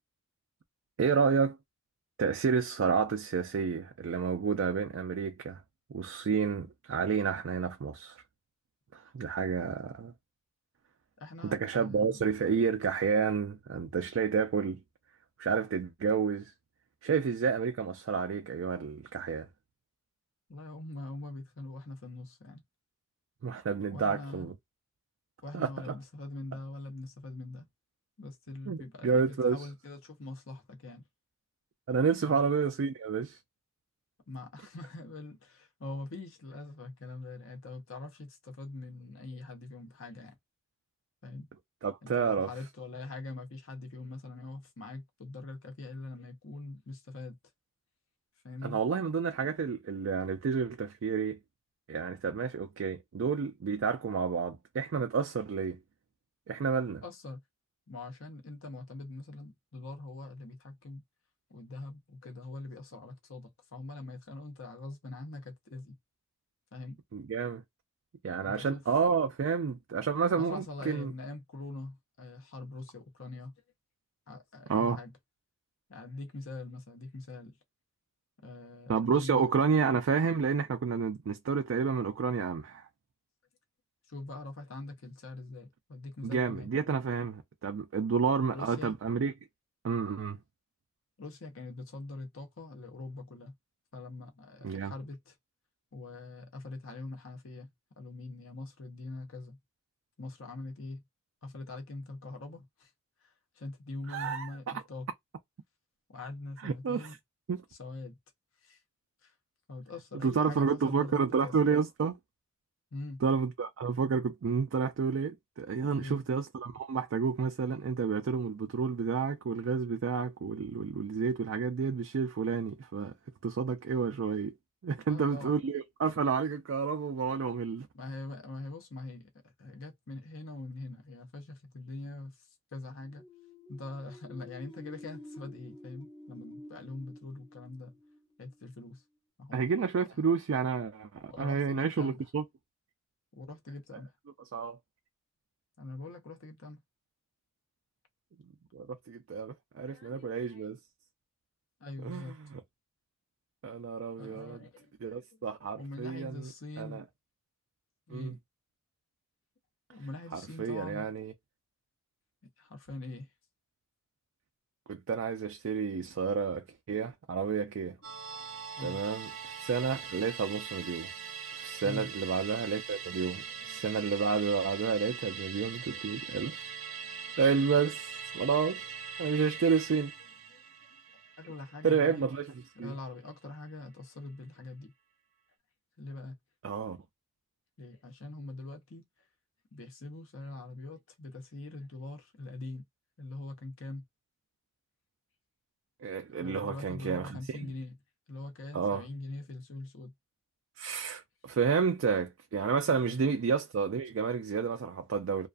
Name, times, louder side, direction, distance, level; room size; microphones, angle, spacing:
voice 1, 1.0-1.6 2.2-5.6 5.9-8.2 8.9-10.1 11.4-14.8 15.4-16.5 17.0-19.5 23.4-24.5 25.5-25.7 28.7-29.7 31.9-33.4 41.8-42.5 48.6-51.4 51.9-55.8 56.5-57.0 67.1-67.6 68.2-71.1 74.7-75.0 78.9-82.9 86.2-89.3 89.8-90.4 94.6-94.9 104.1-104.5 104.7-104.8 106.6-107.2 107.5-107.6 110.2-112.2 113.2-123.1 123.4-124.5 124.8-127.9 139.5-142.4 144.5-144.8 148.4-150.8 152.0-152.6 153.6-154.6 155.0-156.5 156.8-157.0 158.1-158.4 160.3-161.3 164.9-168.0 168.8-169.3 169.6-171.1 171.6-176.7 177.4-178.8 179.2-180.1 181.8-182.5 182.8-182.9 186.6-187.0 196.0-197.7 198.7-199.0 200.8-205.5, right 6 dB, 70° right, 0.4 m, -30 dB
voice 2, 11.2-12.2 20.5-22.6 23.9-24.5 25.4-27.7 28.2-31.0 32.2-32.4 34.3-40.4 41.2-41.5 42.0-47.4 48.4-48.8 57.0-57.4 57.9-61.0 61.5-66.0 66.7-67.0 68.4-68.8 70.4-73.5 74.3-75.1 75.9-77.6 78.4-79.5 84.1-86.7 88.5-89.0 91.2-93.5 93.9-95.3 95.9-97.7 98.0-99.6 100.2-101.0 101.4-102.9 103.2-105.1 106.1-107.2 107.8-108.2 108.6-108.8 109.2-109.3 109.7-111.5 112.9-113.2 115.9-116.2 125.1-125.5 127.9-133.2 133.7-138.0 138.4-139.0 139.4-139.6 141.3-142.2 143.3-144.1 145.8-146.8 149.9-150.7 151.8-152.3 154.2-155.5 155.7-157.0 158.1-158.4 159.9-161.1 162.6-163.3 168.3-168.4 168.8-169.0 171.8-172.1 173.4-173.9 175.3-176.4 176.9-177.4 178.7-178.8 180.5-180.6 181.4-182.3 182.8-184.9 186.0-186.4 187.8-189.1 189.7-192.8 193.2-194.0 196.4-198.0 198.3-200.1 203.0-203.3, left 2 dB, 75° left, 0.8 m, -43 dB
sound 1, 133.0-138.7, left 2 dB, 20° left, 0.5 m, -51 dB
Musical instrument, 168.0-182.7 183.0-183.1, right 7 dB, 85° right, 0.8 m, -42 dB
2.4 x 2.2 x 2.4 m
head